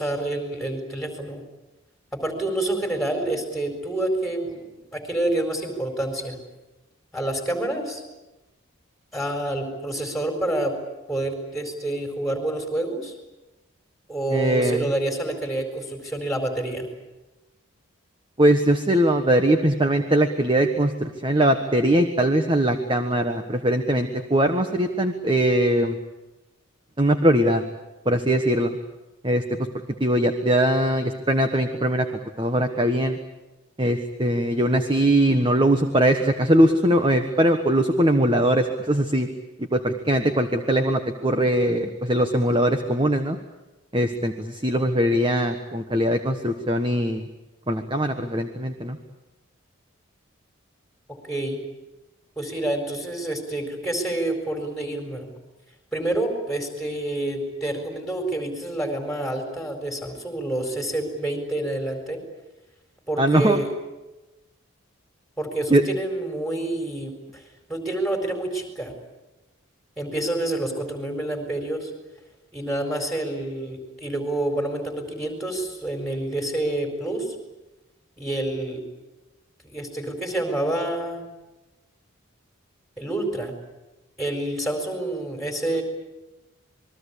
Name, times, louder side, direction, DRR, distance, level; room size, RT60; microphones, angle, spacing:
voice 1, 0.0-1.4 2.1-6.4 7.1-8.0 9.1-10.8 11.1-13.1 14.1-16.9 51.1-51.6 52.4-55.3 55.9-62.2 63.1-63.7 65.4-67.4 67.7-68.9 70.0-71.9 72.5-77.3 78.2-78.8 79.6-81.2 83.0-83.5 84.2-85.8, right 1 dB, ahead, 4 dB, 4.4 m, -28 dB
voice 2, 14.3-14.9 18.4-26.0 27.0-27.6 28.0-28.8 29.2-29.7 30.0-32.1 32.4-33.2 33.8-39.3 39.6-43.4 43.9-47.3 47.7-49.0 63.2-63.6 65.7-65.8, right 1 dB, 25° right, 6 dB, 1.3 m, -21 dB
28.0 x 21.5 x 8.4 m, 1.0 s
head